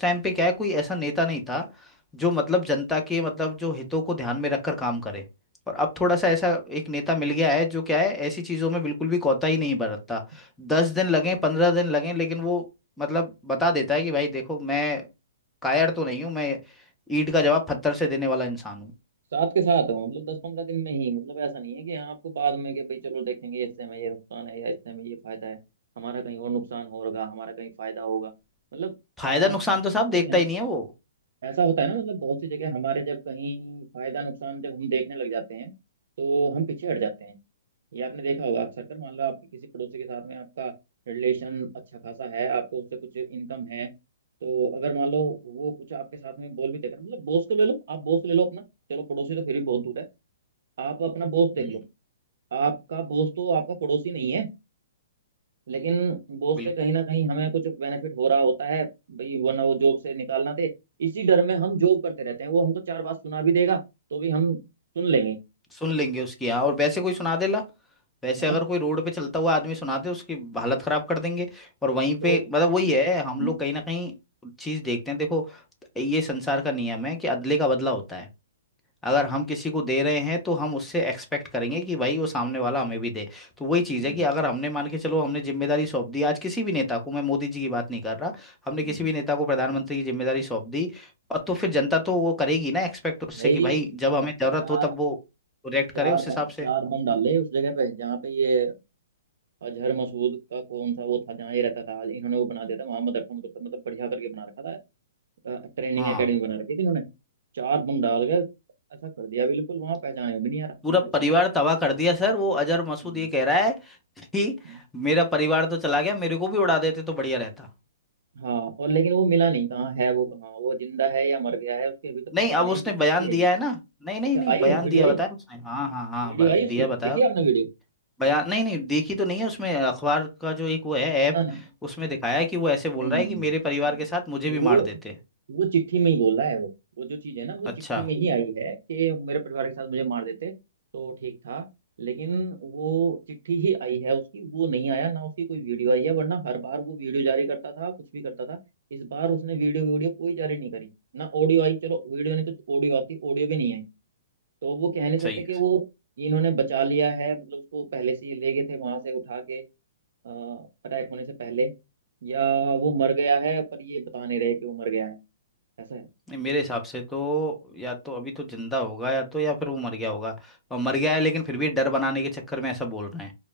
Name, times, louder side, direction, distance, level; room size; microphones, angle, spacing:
voice 1, 0.0-1.6 2.1-5.2 5.7-12.6 13.0-15.1 15.6-16.6 17.1-18.9 29.2-30.9 51.6-51.7 56.6-56.7 65.8-67.6 68.2-74.1 74.6-75.6 76.0-78.3 79.0-95.2 95.6-96.7 106.0-106.3 110.8-114.0 114.3-117.7 122.3-125.3 125.6-127.2 128.2-131.4 131.8-135.1 137.8-138.1 155.2-155.4 166.3-170.3 170.7-173.3, left 2 dB, 5° left, 0.4 m, -25 dB
voice 2, 19.3-25.6 26.0-28.3 28.7-28.9 29.2-29.5 30.2-30.4 31.4-35.7 36.2-37.4 37.9-39.3 39.7-40.7 41.1-41.7 42.0-42.8 43.1-43.9 44.4-48.6 48.9-50.1 50.8-51.8 52.5-54.5 55.7-60.7 61.0-63.8 64.1-64.6 65.0-65.4 68.4-68.6 72.2-72.4 73.4-73.6 84.0-84.2 88.8-89.1 93.4-93.8 94.6-94.9 96.0-98.7 99.6-104.8 105.4-107.0 107.6-108.5 109.0-111.0 113.1-113.2 118.4-122.2 122.6-122.8 123.2-123.4 124.3-125.2 126.2-127.7 131.2-131.6 133.0-133.5 134.5-134.9 135.5-136.7 137.0-137.7 138.0-140.5 140.9-141.7 142.0-143.2 143.5-148.6 148.9-150.9 151.1-153.8 154.6-155.8 156.2-159.6 160.2-161.7 162.2-165.2 165.8-166.1, right 5 dB, 65° right, 0.5 m, -26 dB
2.1 x 2.0 x 3.1 m
hypercardioid pair, 160°, 0 cm